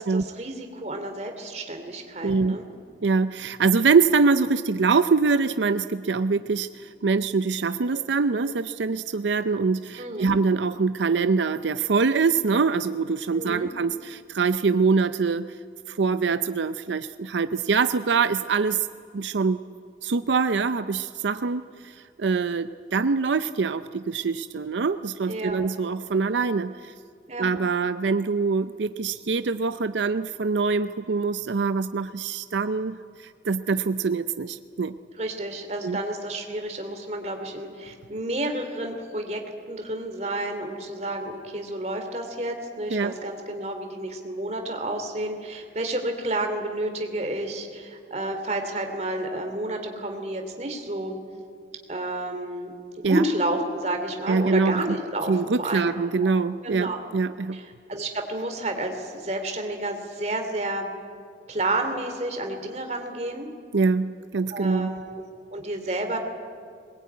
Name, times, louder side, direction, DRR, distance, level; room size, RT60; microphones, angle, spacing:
voice 1, 0.0-2.7 10.0-10.3 13.3-13.7 25.3-25.6 27.3-27.5 35.2-39.4 39.7-51.2 51.9-52.7 53.0-55.3 55.6-55.9 56.6-57.0 57.5-60.9 61.5-63.5 64.5-65.2 65.5-66.2, right 1 dB, 40° right, 5 dB, 2.8 m, -30 dB
voice 2, 2.2-2.6 3.0-15.6 15.9-18.9 19.1-19.6 20.0-26.9 27.4-35.0 35.8-36.0 42.9-43.2 53.0-53.2 54.3-55.0 55.3-57.6 63.7-64.9, right 4 dB, 85° right, 11 dB, 0.5 m, -24 dB
22.0 x 20.5 x 9.4 m, 2.3 s
head